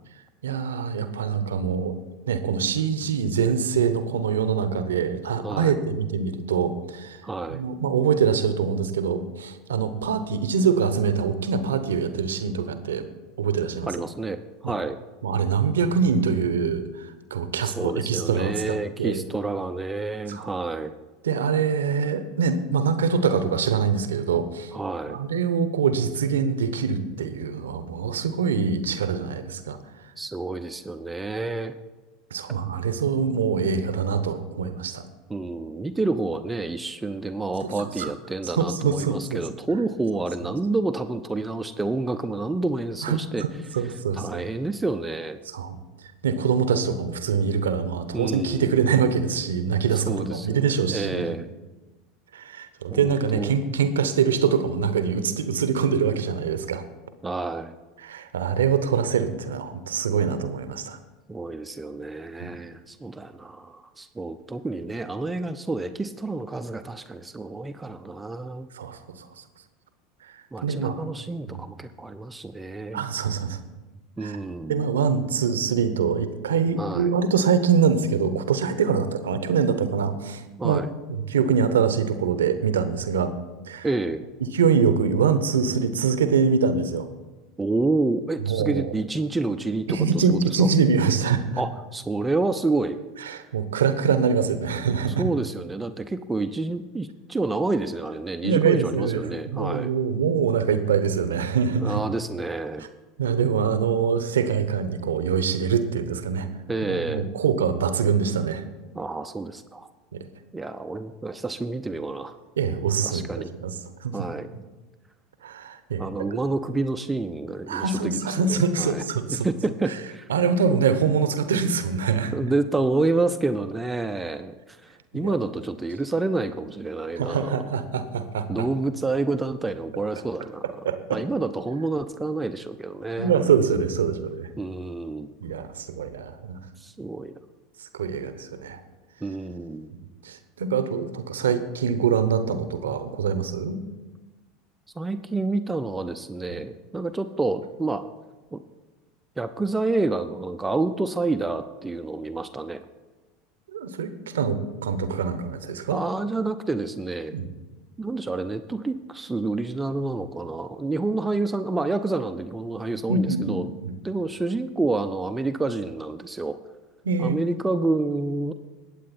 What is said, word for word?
いやー、やっぱなんかもう、ね、この シージー 全盛のこの世の中で、あ、あえてはい。見てみると、あはい。の、まあ、覚えてらっしゃると思うんですけど、あの、パーティー、一族集めた大きなパーティーをやってるシーンとかって覚えてらっしゃいまありす？ますね。ね、はい。もうあれ何百人という、こうキャスト、そうですよエキストラを使っね。エキストて、ラがね。はで、あれ、ね、まあ、何回撮ったかとか知らないんですけれど、い。はい。あれをこう実現できるっていうのはものすごい力じゃないですか。すごいですよね。そう、あれぞもう映画だなと思いました。うん。見てる方はね、一瞬でまあパーティーやってんだなとそうそう思いますけど、そうそうそう。撮る方はあれ何度も多分撮り直して、音楽も何度も演奏して、そうそうそう。大変ですよね。そう。で、子供たちとかも普通にいるから、まあ当然聞いてうん。くれないわけですし、泣き出す子とかもいるそうですよ。でしょうし、ええで、なんかね、け本当。ん喧嘩してる人とかも中に映って映り込んでるわけじゃないですか。はい。あれを撮らせるっていうのは本当すごいなと思いました。すごいですよね。そうだよな。そう、特にね、あの映画、そうだ、エキストラの数が確かにすごい多いからな。そうそうそうそうそう。で、街中のまシーンとかも結構ありますしね。あ、あ、そうそうそう。うで、まあ、ん。ワン、ツー、スリーと、一回、はい。割と最近なんですけど、今年入ってからだったかな、去年だったかな、まあ、はい。記憶に新しいところで見たんですが、ええ。勢いよくワン、ツー、スリー続けてみたんですよ。おお、え、続けてっても一日のうちにとう、かって一日、一ことですか？日で見ました。あ、それはすごい。もうクラクラになりますよね。そうですよね。だって結構一日、一応長いですね、あれね。2時間以上あり長いです、長いです。ますよね。もはい。う、もうお腹いっぱいですよね。ああですね。いやでも、あの、世界観にこう酔いしれるっていうんですかね。えもうえ。効果は抜群でしたね。ああ、そうですか。えいやー、俺も久しぶりに見てみようかええ、おすな。すめいたし確かに。ます。はい。あの、ええ、なんか、馬の首のシーンが印あ、象的でそうそうすね。はそうそうそうそうそう。い。あれも多分ね、本物使ってるんですもんね。で、と思いますけどね。今だとちょっと許されないかもしれないな。動物愛護団体に怒られそうだな。まあ今だと本物は使わないでしょうけどね。まあ、そうですよね、そうでしょうね。うん。いや、すごいな。すごいな。すごい映画ですよね。うん。なんか、あと、なんか最近ご覧になったのとかございます？最近見たのはですね、なんかちょっと、まあ、ヤクザ映画のなんかアウトサイダーっていうのを見ましたね。それ、北野監督かなんかのやつですか？ああ、じゃなくてですね、うん。なんでしょう、あれ、ネットフリックスオリジナルなのかな。日本の俳優さんが、まあ、ヤクザなんで日本の俳優さん多いんですけうんうんうんど、でも主人公はあのアメリカ人なんですよ。うん。えアメリカー、軍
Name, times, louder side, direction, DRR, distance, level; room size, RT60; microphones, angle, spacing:
voice 1, 0.4-2.0 2.3-7.2 7.5-13.1 13.4-13.9 14.6-14.7 15.2-19.2 20.3-20.5 21.2-24.7 25.1-29.8 32.3-35.0 37.6-38.1 38.4-39.4 40.4-40.5 43.0-44.4 45.5-45.8 46.2-51.3 52.3-56.8 58.0-61.0 62.4-62.6 68.7-69.3 70.6-71.0 71.5-71.6 72.9-73.6 74.2-74.4 74.7-80.8 81.1-83.3 83.7-83.9 84.5-87.1 88.4-88.8 89.9-91.4 93.2-95.3 98.4-102.0 103.2-106.5 106.9-108.6 110.1-110.3 112.6-113.7 114.0-114.3 115.4-116.0 116.3-116.4 117.7-119.5 120.3-122.3 125.2-125.4 127.2-128.7 130.8-131.2 133.2-134.5 135.4-136.6 137.8-138.8 139.9-143.8 146.5-146.6 153.7-156.0 157.3-157.4 163.1-163.9 167.0-167.4, right 6 dB, 75° right, 11 dB, 0.9 m, -24 dB
voice 2, 5.4-5.8 7.2-7.6 13.9-15.0 17.6-20.9 24.7-25.2 30.2-31.7 35.3-43.4 44.1-45.4 48.1-48.8 49.9-50.6 50.9-51.5 52.9-53.6 57.2-57.7 61.3-68.7 70.5-73.0 74.2-74.9 76.8-77.1 80.6-80.9 83.8-84.2 87.6-90.7 91.6-93.0 95.2-99.9 101.8-102.9 106.7-107.3 109.0-109.9 110.5-112.3 113.0-113.5 114.1-114.5 116.0-118.2 118.5-119.0 119.4-120.3 120.7-120.8 122.3-127.6 128.5-130.6 131.1-133.5 134.6-135.3 136.8-137.3 139.2-139.9 145.0-148.1 148.5-148.6 149.4-152.8 155.9-157.4 158.0-163.7 164.0-166.6 167.2-168.5, right 3 dB, 15° right, 8 dB, 0.6 m, -28 dB
20.0 x 8.3 x 4.3 m, 1.2 s
figure-of-eight pair, 75°, 0 cm